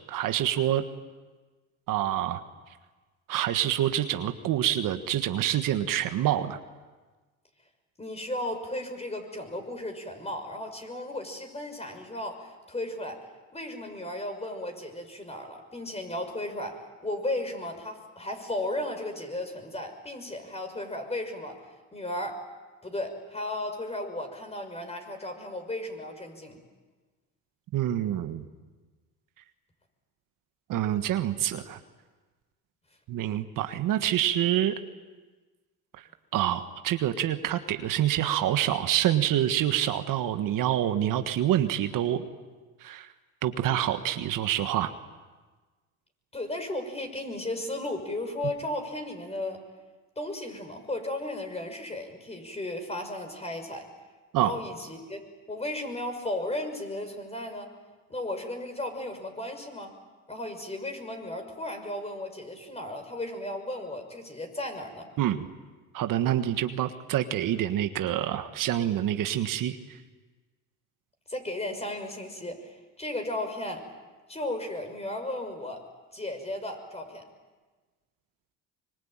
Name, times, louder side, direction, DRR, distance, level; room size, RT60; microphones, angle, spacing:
voice 1, 0.1-0.8 1.9-2.4 3.3-6.6 27.7-28.4 30.7-31.8 33.1-34.7 36.3-42.2 42.8-43.1 43.4-44.9 54.3-54.5 65.2-65.5 65.9-69.8, right 12 dB, 65° right, 8 dB, 1.5 m, -26 dB
voice 2, 8.0-13.2 13.5-21.6 21.9-22.4 22.8-26.6 46.3-49.6 50.2-53.9 54.4-55.2 55.5-57.7 58.1-59.9 60.3-65.1 71.3-73.9 74.3-75.8 76.1-77.3, left 1 dB, 15° left, 5 dB, 6.0 m, -35 dB
25.0 x 23.5 x 9.0 m, 1.3 s
supercardioid pair, 80°, 35 cm